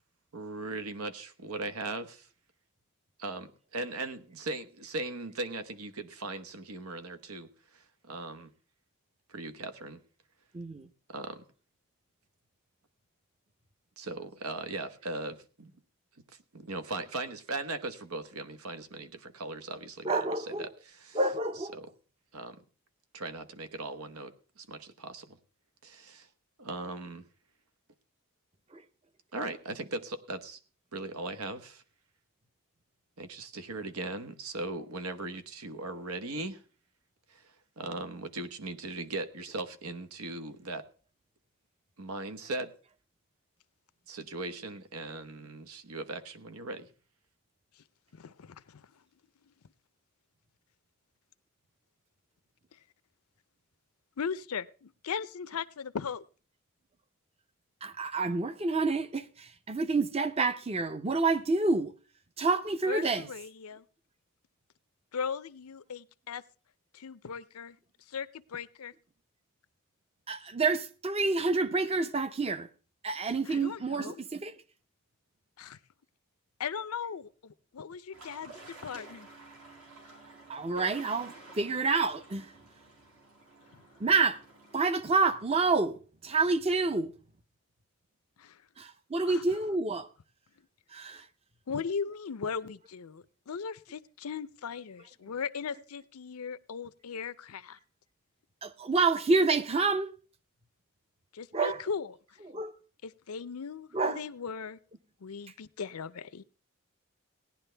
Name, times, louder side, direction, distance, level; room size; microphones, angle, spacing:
voice 1, 0.3-2.3 3.2-8.5 9.3-10.0 11.1-11.4 14.0-15.7 16.5-21.2 21.7-21.9 22.3-22.6 23.1-25.4 25.8-26.3 26.6-27.2 29.3-30.6 30.9-31.8 33.2-36.6 37.3-37.4 37.8-40.8 42.0-42.7 44.1-46.9, right 2 dB, 85° right, 1.1 m, -39 dB
voice 2, 10.5-10.9 20.0-20.6 21.1-21.8 28.7-28.8 57.8-61.9 62.4-63.3 70.3-72.7 73.0-74.5 80.5-82.5 84.0-84.4 84.7-87.1 88.8-90.1 90.9-91.3 98.6-100.1 101.5-101.8 102.5-102.7 103.9-104.2, right 3 dB, 25° right, 0.6 m, -28 dB
voice 3, 48.2-48.9 54.2-56.3 62.9-63.9 65.1-66.4 66.9-67.8 68.1-68.9 73.5-74.2 75.6-75.8 76.6-79.3 83.7-83.8 88.4-88.6 89.2-89.4 91.7-97.8 101.3-102.1 103.0-104.8 105.2-106.4, left 6 dB, 85° left, 0.6 m, -38 dB
sound 1, 78.1-85.8, right 2 dB, 70° right, 4.4 m, -52 dB
17.5 x 10.5 x 3.4 m
head